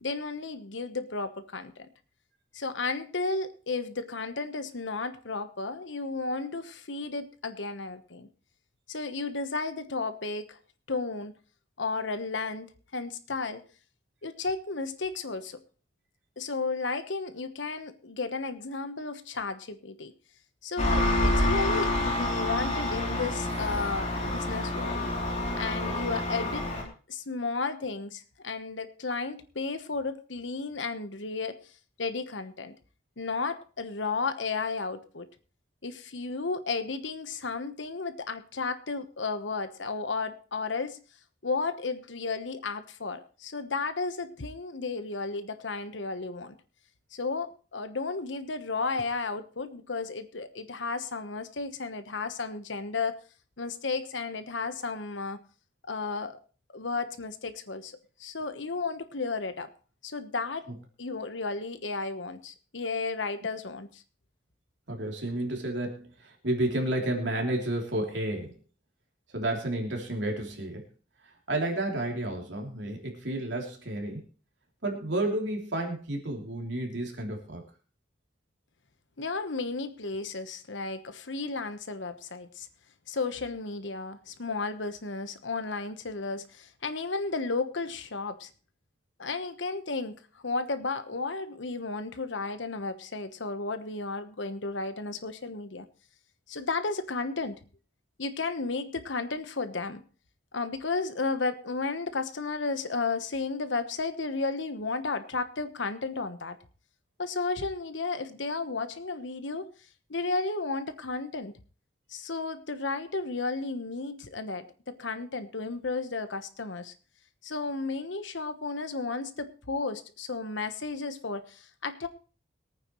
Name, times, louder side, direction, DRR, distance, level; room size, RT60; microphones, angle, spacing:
voice 1, 0.0-1.9 2.5-8.3 8.9-10.6 10.9-11.3 11.8-13.6 14.2-15.6 16.4-20.1 20.6-25.1 25.5-26.7 27.1-31.6 32.0-32.7 33.2-35.3 35.8-41.0 41.4-46.5 47.1-53.2 53.6-55.4 55.8-56.4 56.7-57.9 58.2-59.7 60.0-60.7 61.0-64.0 79.2-82.7 83.1-88.5 89.2-90.2 90.4-95.9 96.5-97.6 98.2-100.0 100.5-106.6 107.2-109.7 110.1-111.5 112.1-116.9 117.4-122.1, left 3 dB, 80° left, 10 dB, 1.2 m, -33 dB
Engine, 20.8-26.8, left 1 dB, 40° left, 3.2 m, -28 dB
voice 2, 64.9-68.5 69.3-70.8 71.2-74.2 74.8-77.6, right 1 dB, 75° right, 1 dB, 3.1 m, -31 dB
23.0 x 9.1 x 3.1 m, 0.37 s
head